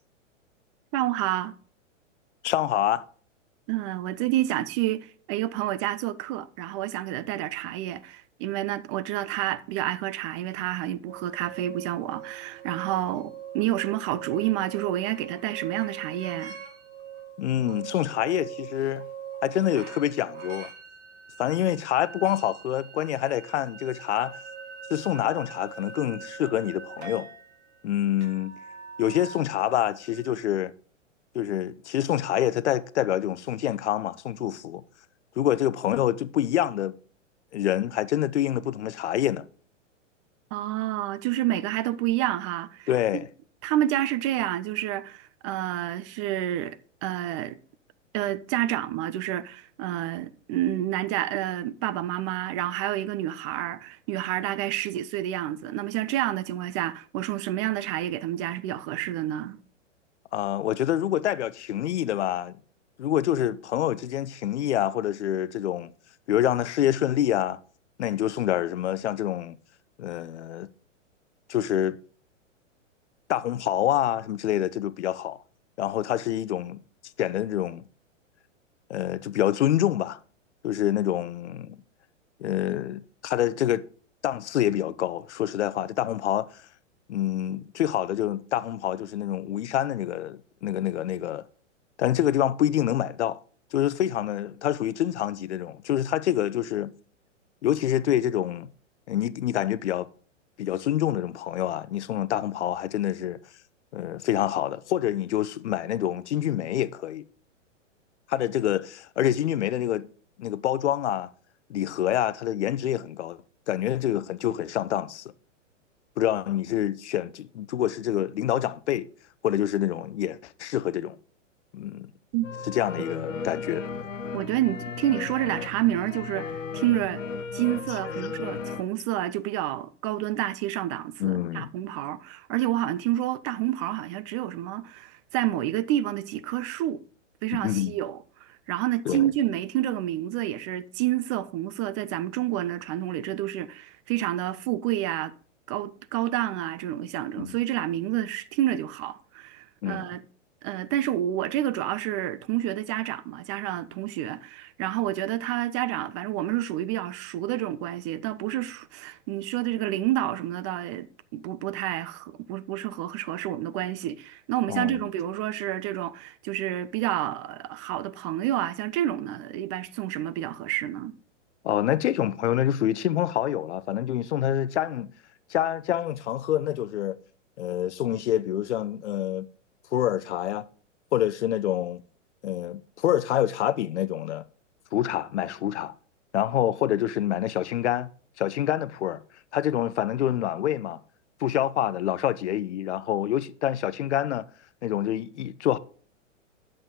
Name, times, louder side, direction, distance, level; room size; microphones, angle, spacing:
voice 1, 0.9-1.5 3.7-16.6 40.5-43.2 43.6-47.6 48.1-59.6 122.3-122.5 124.3-127.2 127.5-137.0 137.4-145.3 145.7-150.3 150.6-171.2, right 14 dB, 25° right, 0.4 m, -29 dB
voice 2, 2.4-3.0 17.4-19.1 19.4-20.7 21.4-24.4 24.9-27.3 27.8-28.6 29.0-30.7 31.3-34.8 35.4-37.0 37.5-39.5 42.9-43.3 60.3-62.6 63.0-65.9 66.3-67.6 68.0-69.6 70.0-70.7 71.5-72.0 73.3-75.4 75.8-76.8 77.2-77.8 78.9-80.2 80.6-81.8 82.4-83.9 84.2-86.5 87.1-91.4 92.0-93.4 93.7-96.9 97.6-98.7 99.1-100.1 100.6-103.4 103.9-107.3 108.3-110.1 110.4-111.3 111.7-113.4 113.7-115.3 116.2-119.1 119.4-121.2 121.7-122.1 122.7-123.8 131.2-131.7 137.5-137.9 139.1-139.3 147.4-147.5 149.8-150.1 164.7-165.0 171.6-175.1 175.5-177.2 177.6-179.5 179.9-180.7 181.1-182.0 182.4-184.4 184.9-185.9 186.3-188.1 188.4-189.2 189.5-191.0 191.4-194.5 194.8-195.8, left 12 dB, 65° left, 0.7 m, -26 dB
sound 1, 11.1-30.4, right 7 dB, 60° right, 2.8 m, -42 dB
sound 2, 122.4-128.8, left 5 dB, 90° left, 1.1 m, -35 dB
11.0 x 7.7 x 3.7 m
hypercardioid pair, 120°, 38 cm